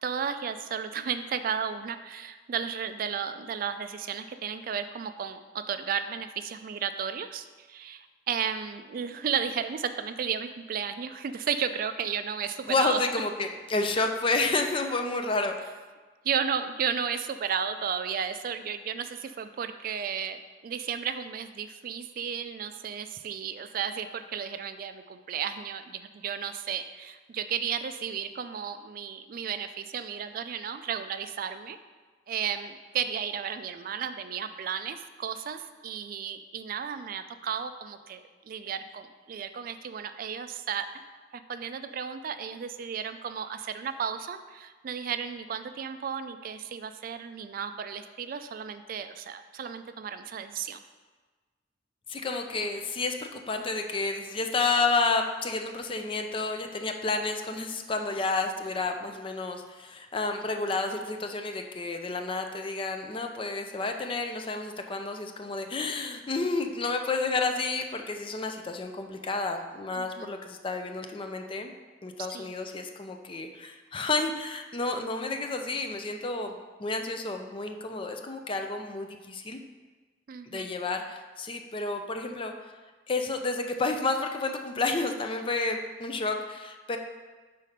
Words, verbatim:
Todas y absolutamente cada una de las re de lo de las decisiones que tienen que ver como con otorgar beneficios migratorios, em, lo dijeron exactamente el día de mi cumpleaños, entonces yo creo que yo no he Guau, superado sí, como que el shock fue fue muy raro. yo no yo no he superado todavía eso. Yo yo no sé si fue porque diciembre es un mes difícil, no sé si, o sea, si es porque lo dijeron el día de mi cumpleaños, yo yo no sé. Yo quería recibir como mi mi beneficio migratorio, ¿no? Regularizarme. Em, quería ir a ver a mi hermana, tenía planes, cosas, y y nada, me ha tocado como que lidiar con lidiar con esto. Y bueno, ellos, ah, respondiendo a tu pregunta, ellos decidieron como hacer una pausa. No dijeron ni cuánto tiempo, ni qué se iba a hacer, ni nada por el estilo, solamente, o sea, solamente tomaron esa decisión. Sí, como que sí es preocupante de que ya estaba siguiendo un procedimiento, ya tenía planes con es cuando ya estuviera más o menos, am, regulada cierta situación y de que de la nada te digan: "No, pues se va a detener y no sabemos hasta cuándo", sí es como de, mm, no me puedes dejar así, porque sí es una situación complicada, más por Ujú. lo que se está viviendo últimamente en Estados Sí. Unidos, y es como que, ay, no, no me dejes así, me siento muy ansioso, muy incómodo, es como que algo muy difícil de Ujú. llevar, sí, pero, por ejemplo, eso desde que pa más porque fue tu cumpleaños, también fue un shock, pe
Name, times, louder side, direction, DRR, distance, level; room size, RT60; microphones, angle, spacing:
voice 1, 0.0-13.0 14.0-14.1 16.2-31.8 32.3-41.0 41.5-50.8 70.0-70.3 72.3-72.5 80.3-80.7, right 7 dB, 50° right, 10 dB, 0.3 m, -33 dB
voice 2, 12.6-15.5 52.1-71.7 72.0-76.5 76.8-79.6 80.5-82.5 83.1-87.0, left 3 dB, 30° left, 5 dB, 0.5 m, -30 dB
5.7 x 4.1 x 5.1 m, 1.3 s
head